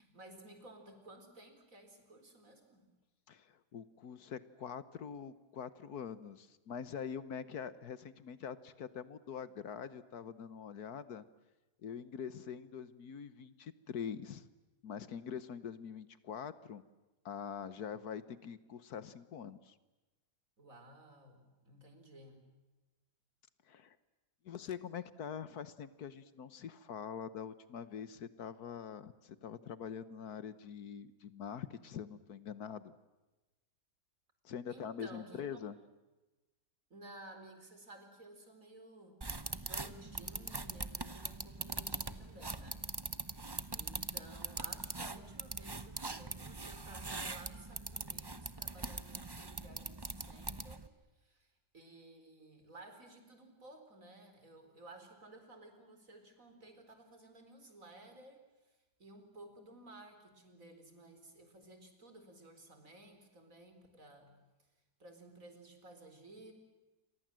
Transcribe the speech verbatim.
Mas me conta, quanto tempo que é esse curso mesmo? O curso é quatro, quatro anos, mas aí o M E C recentemente acho que até mudou a grade, eu estava dando uma olhada, eu ingressei em dois mil e vinte e três, mas quem ingressou em dois mil e vinte e quatro ah, já vai ter que cursar cinco anos. Uau, entendi. E você, como é que tá? Faz tempo que a gente não se fala. Da última vez você estava você estava trabalhando na área de, de marketing, se eu não estou enganado. Você ainda está na mesma Então, tudo empresa? bom? Não, amigo, você sabe que eu sou meio gordinha e a empresa é um pouco gordinha também, né? Então, acho que a última vez que eu falei com você, eu estava lá nos Estados Unidos, trabalhando no Garden Center. E lá eu fiz de tudo um pouco, né? Eu, eu acho que quando eu falei com você, eu te contei que eu estava fazendo a newsletter e um pouco do marketing deles, mas eu fazia de tudo, eu fazia orçamento também para para as empresas de paisagismo,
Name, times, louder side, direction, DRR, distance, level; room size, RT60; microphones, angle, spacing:
voice 1, 0.0-2.9 20.6-22.5 34.7-35.6 36.9-39.2 39.6-42.9 43.3-50.9 51.2-64.3 65.0-66.5, right 2 dB, 50° right, 7 dB, 4.6 m, -55 dB
voice 2, 3.3-11.2 11.8-14.5 14.8-16.8 17.2-19.7 23.7-24.0 24.4-32.9 34.4-35.8, left 7 dB, 70° left, 15 dB, 1.5 m, -44 dB
sound 1, 39.2-50.9, right 3 dB, 20° right, 0.8 m, -42 dB
29.0 x 24.0 x 7.6 m, 1.1 s
omnidirectional pair, 1.8 m